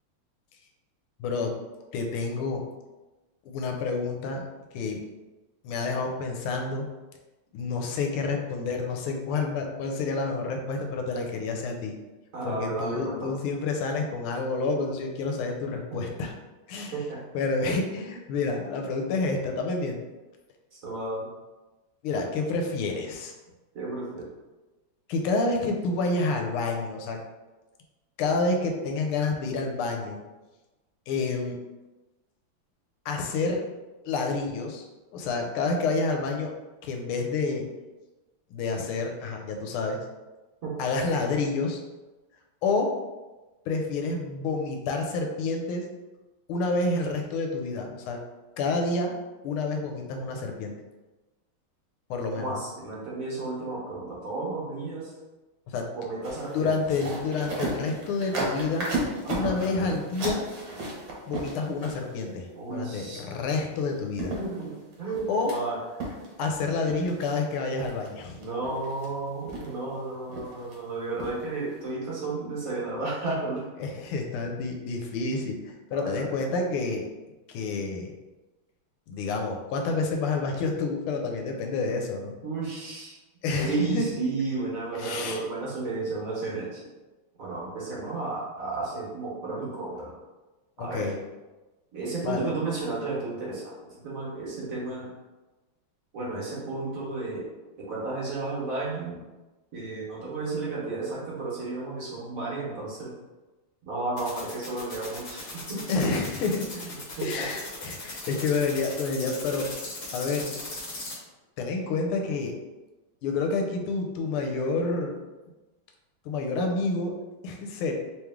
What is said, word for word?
Bro, te tengo una pregunta que me ha dejado pensando. No sé qué responder, no sé cuál, va- cuál sería la mejor respuesta, pero te la quería hacer a ti. Porque tú, tú Ah, siempre sales con algo loco, entonces yo quiero saber tu respuesta. Pero mira, la pregunta es esta, ¿está pendiente? estaba, Mira, ¿qué prefieres? ¿qué prefieres? Que cada vez que tú vayas al baño, o sea, cada vez que tengas ganas de ir al baño, em, hacer ladrillos, o sea, cada vez que vayas al baño, que en vez de, de hacer, ajá, ya tú sabes, hagas ladrillos, o prefieres vomitar serpientes una vez el resto de tu vida, o sea, cada día una vez vomitas una serpiente, por lo ¿Cómo menos. así? No entendí esa última pregunta. ¿Todos los días O sea, vomitas durante serpientes? el, durante el resto de tu vida, una vez Ajá. al día vomitas una serpiente, Uy. durante el resto de tu vida. O Ah, hacer ladrillo cada vez que vayas al baño. no, no, no, no, no, de verdad que tus hijas son desagradables. Es tan di- difícil. Pero ten en cuenta que, que, digamos, ¿cuántas veces vas al baño tú? Pero también depende de eso, ¿no? Uy, sí, sí, buena, buena, buena sugerencia, buena sugerencia. Bueno, empecemos a, a hacer como pros y contras. A Ok, ver, ese punto que tú vale. mencionaste me estuvo interesante. Ese tema, ese tema, bueno, ese punto de, de cuántas veces vas al baño, eh, no te puedo decir la cantidad exacta, pero sí digamos que son varias, entonces, no, no, creo que eso lo lleva mucho. Es que debería, debería, pero, a ver, ten en cuenta que yo creo que aquí tu, tu mayor, tu mayor amigo se,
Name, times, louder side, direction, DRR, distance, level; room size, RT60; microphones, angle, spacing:
voice 1, 1.2-1.5 1.9-2.6 3.4-4.5 4.7-5.0 5.6-6.9 7.5-11.9 12.4-16.3 16.7-17.0 17.3-20.0 22.0-23.3 25.1-27.2 28.2-30.2 31.1-31.6 33.0-33.6 34.1-34.9 35.1-36.5 36.8-37.7 38.5-40.0 40.8-41.8 42.6-42.9 43.7-45.8 46.5-48.2 48.6-49.1 49.4-50.7 52.1-52.5 55.7-55.9 56.5-58.9 59.3-60.4 61.3-64.3 65.3-65.5 66.4-68.4 73.8-77.1 77.5-78.1 79.1-82.4 83.4-84.1 84.9-85.4 90.8-91.1 92.2-92.5 105.9-106.7 107.2-109.7 110.1-110.5 111.6-112.5 113.2-115.2 116.2-117.9, left 3 dB, 80° left, 3 dB, 1.5 m, -29 dB
voice 2, 12.3-13.4 16.9-17.2 20.7-21.3 23.7-24.3 40.6-40.7 52.3-55.1 55.9-56.7 59.2-59.6 62.5-63.2 64.4-64.7 65.0-65.8 68.4-73.6 75.9-76.3 82.4-83.1 83.6-86.9 87.4-90.2 90.8-91.1 91.9-95.1 96.1-97.5 97.8-99.2 99.7-103.1 103.8-105.4 105.7-106.0 106.7-106.9 107.2-107.3, right 3 dB, 50° right, -6 dB, 1.2 m, -33 dB
sound 1, 56.2-62.3 63.8-63.9 64.2-65.6 66.0-66.6 66.8-67.3 67.8-68.1 68.4-69.1 69.5-70.0 70.3-70.8 71.2-71.4 71.7-71.8, right 2 dB, 65° right, 1.7 m, -34 dB
sound 2, 104.2-111.1, left 2 dB, 45° left, 1.1 m, -38 dB
3.4 x 3.1 x 3.5 m, 1.1 s
omnidirectional pair, 2.4 m